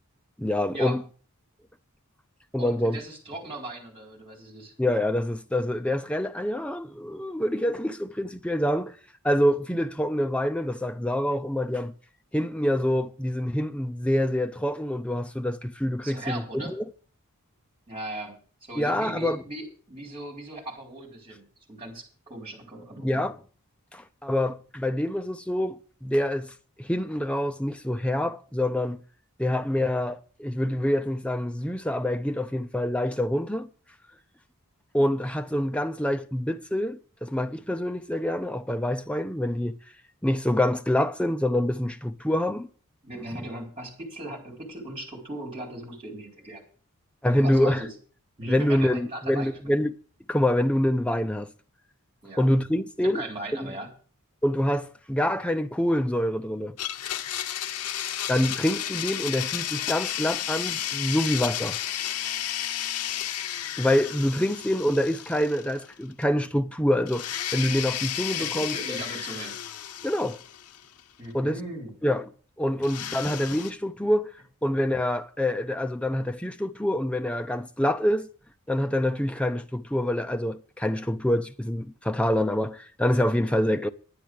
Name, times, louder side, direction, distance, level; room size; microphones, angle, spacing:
voice 1, 0.4-1.0 2.5-3.0 4.8-8.9 9.2-11.9 12.3-16.8 18.8-19.4 23.0-23.3 23.9-26.5 26.8-29.0 29.4-33.7 34.9-39.7 40.2-42.7 47.2-47.9 48.5-49.9 50.3-51.5 52.4-53.2 53.6-53.7 54.4-56.8 58.3-61.8 63.8-67.3 67.5-69.0 70.0-70.4 71.3-71.6 72.0-72.3 72.6-74.3 74.6-78.3 78.7-83.9, left 1 dB, 5° left, 0.6 m, -26 dB
voice 2, 2.6-4.7 16.0-16.7 17.9-23.2 43.0-46.6 47.3-47.9 48.4-49.7 52.2-52.5 53.0-53.9 68.4-69.6 71.2-71.9, right 1 dB, 25° right, 4.4 m, -38 dB
Domestic sounds home sounds, 56.8-65.9 66.2-66.3 67.1-71.0 72.8-73.7, left 11 dB, 90° left, 0.6 m, -32 dB
10.5 x 9.7 x 6.4 m
head